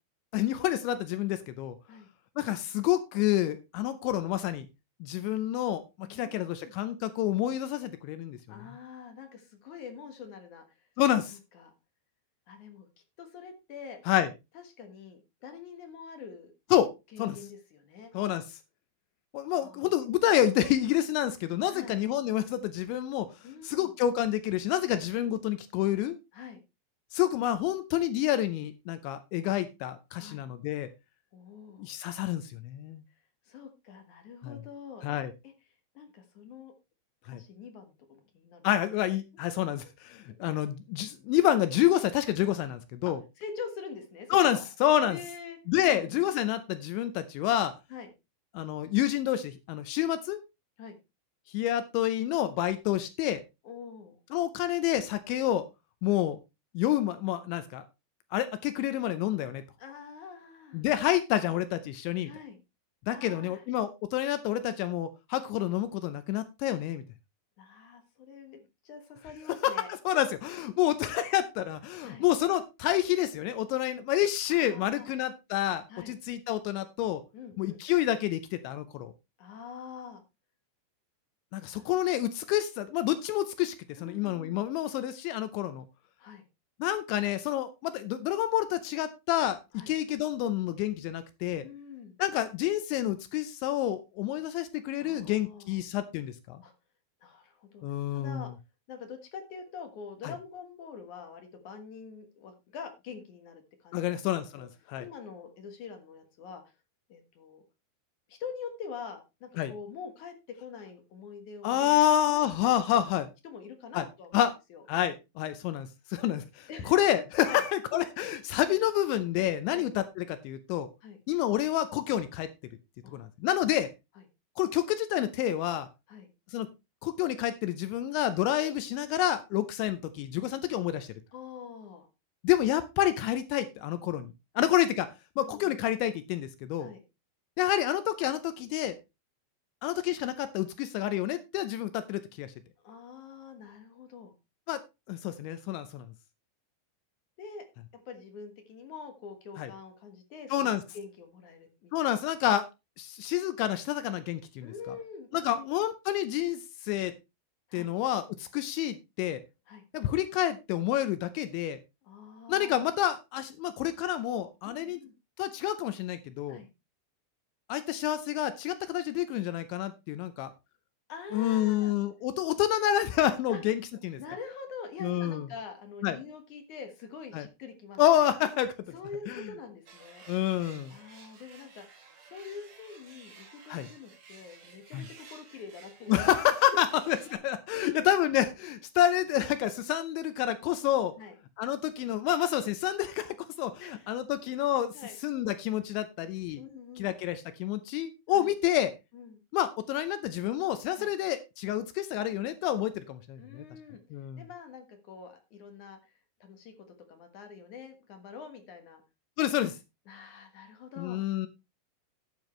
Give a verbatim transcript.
あ、日本で育った自分ですけど、はい。なんかすごく、あの頃のまさに、自分の、ま、キラキラとした感覚を思い出させてくれるんですよね。ああ、なんかすごいエモーショナルな、そうなんす。なんか、あ、でもきっとそれって、はい。確かに誰にでもあるそう！そうなんす。経験ですよね。そうなんす。もうもう、ほんと、ああ。舞台はイタイギリスなんすけど、なぜかはい。日本で生まれ育った自分もうすごくん。共感できるし、なぜか自分ごとに聞こえる。はい。すごく、ま、ほんとにリアルになんか描いた歌詞なはい。ので、おお。い刺さるんすよね。そうか、なるほはい。ど。はい。え、なんかそのはい。歌詞にばんとかも気になるんですあい、うわ、いいはい、そうなんす。あの、じゅにばんがじゅうごさい確かじゅうごさいなんすけあ、ど成長するんですね、そこは。そうなんすそうなんす。へえ。で、じゅうごさいになった自分たちは、はい。あの、友人同士で、ひあの、週末はい。日雇いのバイトをして、おお。そのお金で酒をもう酔うまま、なんすか、あれ明け暮れるまで飲んだよねと。ああ。で、入ったじゃん、俺たち一緒にみたいな。はい。だけどね、おああ。今大人になった俺たちはもう吐くほど飲むことなくなったよねみたいな。ああ、それめっちゃ刺さりますね。そうなんすよ。もう大人になったら、はい。もうその対比ですよね、大人にま、一種丸くあなったあ。はい。落ち着いた大人と、もううんうん。勢いだけで生きてたあの頃。ああ。なんかそこのね、美しさま、どっちも美しくて、うその今のもん。今今もそうですし、あの頃の。はい。なんかね、その、また、ドドラゴンボールとは違ったイはい。ケイケどんどんの元気じゃなくうて、ん。なんか人生の美しさを思い出させてくれる元気あさっていうんですか？あ。あ、なるほど。うただ、ーん。なんかどっちかっていうと、こうドはい。ラゴンボールは割と万人はが元気になるって感じ分かります。そうなんですそうなんです。はい。今のエド・シーランのやつは、えっと、人によっては、なんかはい。こう、もう帰ってこない思い出を思い出したああ、はあくなっちゃうはあは人もいるかい。はい。なとは思うんであ、すよ。はい、はい、そうなんす。そうなんす。これ、はい。これ、サビの部分で何はい。歌ってるかっていうと、はい。今俺は故郷に帰ってるっていうとこあ、ろなんす。なので、はい。この曲自体の体は、はい。その故郷に帰ってる自分がドライブしながらろくさいの時、じゅうごさいの時を思い出してると。ああ。でもやっぱり帰りたいって、あの頃に。あの頃にってか、ま、故郷にうん。帰りたいって言ってんですけど、はい。やはりあの時あの時で、あの時にしかなかった美しさがあるよねって自分歌ってるって気がしてて。ああ、なるほど。ま、うん、そうすね。そうなんそうなんす。で、はい。やっぱり自分的にもこう共はい。感を感じて、そのそうなんす。元気をもらえるみたいな。そうなんす。なんか、し静かなしたたかな元気っていううんですか。ーん、なんかうん。ほんとに人生ってはい。のは美しいって、はい。やっぱ振り返って思えるだけで、何かまああ。た、あしま、これからもうんあれにうん。とは違うかもしんないけど、はい。ああいった幸せが違った形で出てくるんじゃないかなっていうなんか、あうあ。ーん、おと大人ならではのあ、元気さっていうんですか。なるほど。いや、う今なんん。かあのはい。理由を聞いてすごいはい。しっくりきました。ああ、良かったです。そういうことなんですね。うーん。ああ、でもなんか、そういう風に受け取はい。れるのって、めちゃはい。めちゃ心綺麗だなって思います。ほんとですか。いや多分ね、廃れてなんかすさんでるからこそ、はい。あの時の、まま、そうですね、すさんでるからこそ、あの時のすはい。澄んだ気持ちだったうんり、キラうん。キラした気持ちをはい。見て、うん。ま、大人になった自分もそれはそはい。れで違う美しさがあるよねとは思えてるかもしれうないですね、確かに。ーん。で、うん。まあ、なんかこう、いろんな楽しいこととかまたあるよね、頑張ろうみたいな。そうですそうです。ああ、なるほうど。ーん。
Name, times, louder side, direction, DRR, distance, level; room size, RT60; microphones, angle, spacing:
voice 1, 0.3-1.8 2.4-4.7 5.0-5.8 6.1-8.4 11.0-11.4 14.1-14.3 16.7-16.9 17.2-17.4 18.1-18.4 19.3-23.3 23.6-26.2 27.1-30.9 31.8-33.0 34.4-34.6 35.0-35.3 37.3-37.4 38.6-43.2 44.3-45.2 45.7-47.7 48.5-50.4 51.5-53.4 54.3-55.6 56.0-56.4 56.7-57.9 58.3-59.6 60.7-62.3 63.1-67.0 69.6-69.7 70.1-77.2 77.6-79.1 81.5-85.8 86.8-89.6 89.9-91.6 92.2-96.6 97.8-98.5 103.9-105.0 109.6-109.7 111.6-113.3 113.9-114.1 114.3-114.5 114.9-120.9 121.3-122.5 123.1-123.9 124.6-125.9 126.5-126.7 127.0-131.1 132.4-135.1 135.4-136.9 137.6-139.0 139.8-142.5 144.7-144.8 145.1-146.1 149.6-149.7 150.5-150.8 151.9-152.7 153.0-154.7 155.3-157.1 157.7-159.4 159.9-161.8 162.5-165.0 165.4-166.6 167.7-170.5 171.3-174.2 175.0-175.4 176.0-176.2 177.3-177.4 178.0-178.7 179.3-179.5 180.3-180.9 183.7-183.9 184.9-185.0 186.1-187.2 187.4-191.1 191.6-194.9 195.2-196.6 197.0-198.9 199.5-203.6 204.1-204.4 209.4-209.8 211.0-211.5, left 13 dB, 80° left, 11 dB, 3.0 m, -28 dB
voice 2, 6.0-6.7 8.5-10.6 11.3-11.7 12.5-12.9 13.2-14.0 14.5-16.5 17.1-18.1 19.4-20.0 21.7-22.0 23.4-23.9 26.3-26.6 30.2-30.4 31.3-31.9 33.5-35.0 35.4-35.5 35.9-36.7 37.2-38.7 40.3-40.4 43.1-44.6 45.1-45.6 45.8-46.2 47.9-48.1 50.8-51.0 53.6-54.2 56.1-56.2 59.8-60.8 62.3-62.6 63.1-63.6 67.6-68.6 68.8-69.9 72.0-72.3 74.5-75.1 75.9-76.1 77.3-77.8 79.4-80.2 81.6-81.9 84.0-84.6 86.2-86.4 89.7-89.9 91.6-92.2 95.0-95.8 96.6-96.7 97.2-97.8 98.1-98.5 98.9-104.2 104.5-104.7 105.0-106.7 107.1-107.6 108.3-112.0 112.3-113.1 113.4-114.8 116.7-117.1 117.4-117.7 119.7-119.9 121.0-121.2 123.0-123.2 124.2-124.3 126.1-126.3 131.3-132.1 134.6-134.7 135.4-135.9 136.8-137.0 142.8-144.3 147.4-147.6 147.9-152.1 154.6-155.7 157.7-157.9 159.7-159.8 162.0-162.8 164.6-165.1 166.5-166.7 171.1-171.9 173.5-173.6 174.2-178.0 178.9-180.2 180.9-182.0 182.3-186.3 187.3-187.4 187.7-188.1 191.2-191.3 193.8-194.1 194.9-195.2 196.6-197.1 198.3-198.5 199.1-199.4 200.9-201.1 203.4-204.0 204.4-206.8 207.1-209.0 210.1-211.2, left 6 dB, 60° left, 6 dB, 2.1 m, -45 dB
sound 1, 179.9-187.3, right 5 dB, 50° right, 3.5 m, -54 dB
12.0 x 9.4 x 3.2 m, 0.24 s
omnidirectional pair, 5.4 m